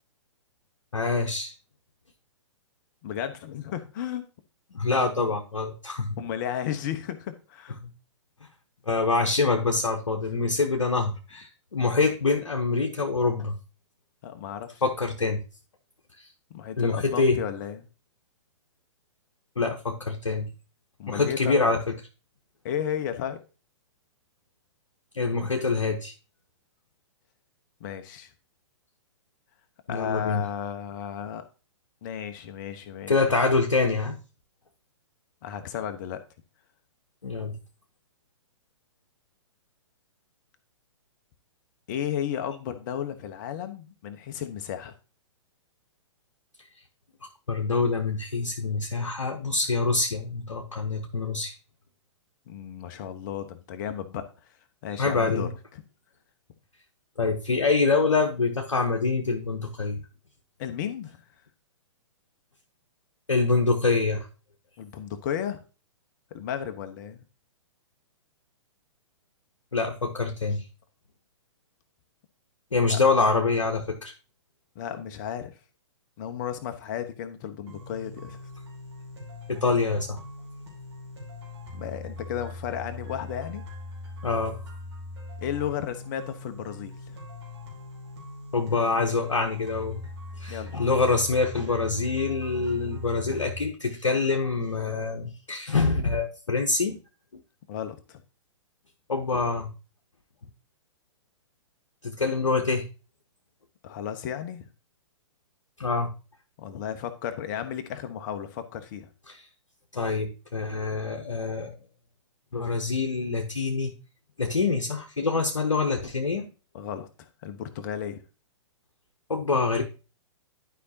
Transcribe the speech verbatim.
عاش. بجد؟ لا طبعا غلط. امال ايه عايش دي؟ آه، بعشمك بس على الفاضي، الميسيسيبي ده نهر محيط بين أمريكا وأوروبا. لا ما اعرفش. فكر تاني. المحيط المحيط الاطلنطي ايه؟ ولا ايه؟ لا فكر تاني. امال محيط ايه كبير طيب؟ على فكرة. ايه هي طيب؟ المحيط الهادي. ماشي. يلا بينا. آه... ماشي ماشي كده ماشي. تعادل تاني ها. هكسبك دلوقتي. يلا. ايه هي اكبر دولة في العالم من حيث المساحة؟ أكبر دولة من حيث المساحة، بص يا روسيا، متوقع إنها تكون روسيا. مم، ما شاء الله، ده انت جامد بقى. ماشي يا عيب عم عليك. دورك. طيب في أي دولة بتقع مدينة البندقية؟ المين؟ البندقية. البندقية. في المغرب ولا ايه؟ لا فكر تاني. هي مش لا دولة عربية على فكرة. لا مش عارف. انا اول مرة اسمع في حياتي كلمة البندقية دي اساسا. إيطاليا يا صاحبي. ما انت كده فارق عني بواحدة يعني. اه. ايه اللغة الرسمية طب في البرازيل؟ اوبا عايز يوقعني كده اهو. يلا. اللغة الرسمية في البرازيل. البرازيل أكيد تتكلم آه، آه، فرنسي. غلط. اوبا. تتكلم لغة ايه؟ خلاص يعني. اه. والله فكر يا عم، ليك اخر محاولة فكر فيها. طيب آه، آه، برازيل لاتيني. لاتيني صح، في لغة اسمها اللغة اللاتينية. غلط، البرتغالية. اوبا غريب.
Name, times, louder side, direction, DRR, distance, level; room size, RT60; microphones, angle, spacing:
voice 1, 0.9-1.5 4.7-6.2 7.8-7.9 8.9-13.6 14.8-15.4 16.8-17.4 19.6-20.5 21.1-21.8 25.1-26.1 29.9-30.4 33.1-34.2 37.2-37.6 47.5-51.5 55.0-55.5 57.2-60.0 63.3-64.3 69.7-70.6 72.7-74.1 79.5-80.2 84.2-84.6 88.5-90.0 90.4-97.0 99.1-99.7 102.0-102.8 105.8-106.1 109.3-109.4 109.9-111.8 112.5-113.9 114.4-116.5 119.3-119.8, left 3 dB, 75° left, 2 dB, 1.1 m, -25 dB
voice 2, 3.0-4.3 6.2-7.8 14.2-14.8 16.5-17.8 21.0-21.6 22.6-23.4 27.8-28.3 29.9-31.4 32.0-33.1 35.4-36.2 41.9-44.9 52.5-54.2 54.8-55.5 60.6-61.2 64.8-65.6 66.3-67.3 72.9-73.0 74.7-75.5 76.2-78.4 81.7-83.6 85.4-87.2 90.5-90.9 97.7-98.2 103.8-104.6 106.6-109.1 116.7-118.2, left 9 dB, 40° left, 9 dB, 1.0 m, -34 dB
sound 1, 77.7-93.7, left 2 dB, 60° right, 3.0 m, -41 dB
11.5 x 5.1 x 2.8 m, 0.33 s
figure-of-eight pair, 115°, 16 cm